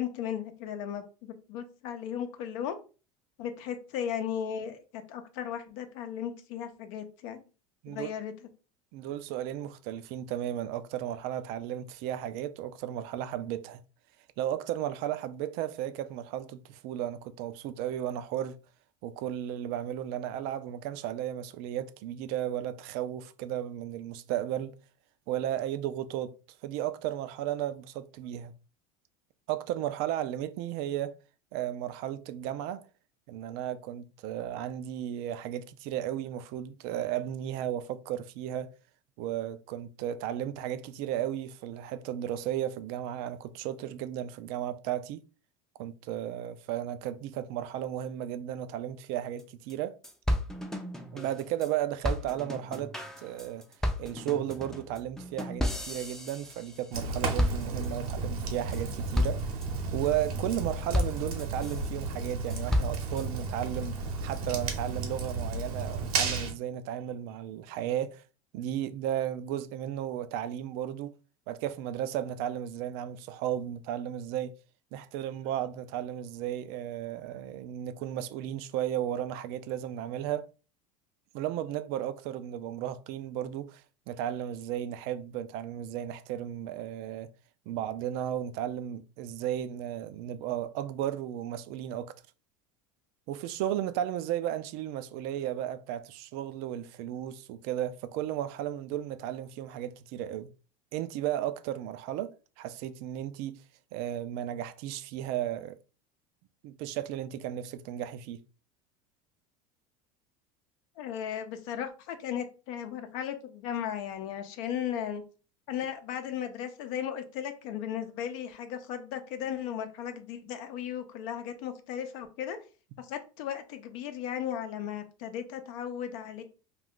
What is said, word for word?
أنتِ منها كده لمّا بتبُصّي عليهم كلّهم، بتحسّي يعني كانت أكتر واحدة اتعلّمت فيها حاجات يعني دول غيّرتك؟ دول سؤالين مختلفين تماما. أكتر مرحلة اتعلمت فيها حاجات وأكتر مرحلة حبيتها. لو أكتر مرحلة حبيتها فهي كانت مرحلة الطفولة. أنا كنت مبسوط أوي وأنا حر، وكل اللي بعمله إن أنا ألعب، وما كانش عليا مسؤوليات كبيرة ولا تخوف كده من المستقبل ولا أي ضغوطات. فدي أكتر مرحلة أنا اتبسطت بيها. أكتر مرحلة علمتني هي آه، مرحلة الجامعة. إن أنا كنت آه، عندي حاجات كتيرة قوي مفروض آه، أبنيها وأفكر فيها. وكنت اتعلمت حاجات كتيرة قوي في الحتة الدراسية في الجامعة. أنا كنت شاطر جدا في الجامعة بتاعتي. كنت آه، فأنا كانت دي كانت مرحلة مهمة جدا واتعلمت فيها حاجات كتيرة. بعد كده بقى دخلت على مرحلة آه، الشغل، برضو اتعلمت فيها حاجات كتيرة جدا. فدي كانت مرحلة برضو مهمة واتعلمت فيها حاجات كتيرة. وكل مرحلة من دول بنتعلم فيهم حاجات. يعني واحنا أطفال بنتعلم، حتى لو نتعلم لغة معينة أو نتعلم ازاي نتعامل مع الحياة، دي ده جزء منه تعليم برضو. بعد كده في المدرسة بنتعلم ازاي نعمل صحاب، نتعلم ازاي نحترم بعض، نتعلم ازاي آه، نكون مسؤولين شوية وورانا حاجات لازم نعملها. ولما بنكبر اكتر بنبقى مراهقين برضو، نتعلم ازاي نحب، نتعلم ازاي نحترم آه، بعضنا، ونتعلم ازاي ن- نبقى اكبر ومسؤولين اكتر. وفي الشغل بنتعلم ازاي بقى نشيل المسؤولية بقى بتاعت الشغل والفلوس وكده. فكل مرحلة من دول بنتعلم فيهم حاجات كتيرة قوي. انتي بقى اكتر مرحلة حسيتي ان انتي آه، ما نجحتيش فيها بالشكل اللي انتي كان نفسك تنجحي فيه؟ آآ بصراحة كانت مرحلة الجامعة يعني عشان أنا بعد المدرسة زي ما قُلت لك كان بالنسبة لي حاجة خضة كده إنه مرحلة جديدة أوي وكلّها حاجات مختلفة وكده، فخدت وقت كبير يعني على ما ابتديت أتعوّد عليه.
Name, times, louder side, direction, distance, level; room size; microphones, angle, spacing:
voice 1, 0.0-2.8 3.4-7.4 7.9-8.3 111.0-115.2 115.7-122.6 123.0-126.4, left 9 dB, 70° left, 0.6 m, -36 dB
voice 2, 8.9-13.8 14.4-18.6 19.0-24.8 25.3-28.5 29.5-31.2 31.5-32.9 33.3-38.7 39.2-45.2 45.8-50.0 51.1-53.6 54.0-59.5 59.9-68.2 68.5-71.1 71.5-74.6 74.9-80.5 81.3-87.3 87.7-92.2 93.3-100.5 100.9-103.6 103.9-105.8 106.6-108.4, right 11 dB, 60° right, 0.4 m, -34 dB
sound 1, 49.4-49.5 49.7-49.8 50.0-51.7 52.0-57.1 57.4-58.1 58.5-58.8 59.1-59.7 60.1-60.5 60.9-61.9 62.3-63.3, left 1 dB, 5° left, 0.4 m, -32 dB
Fire, 56.9-66.5, right 4 dB, 90° right, 0.9 m, -33 dB
2.4 x 2.3 x 3.5 m
supercardioid pair, 105°, 18 cm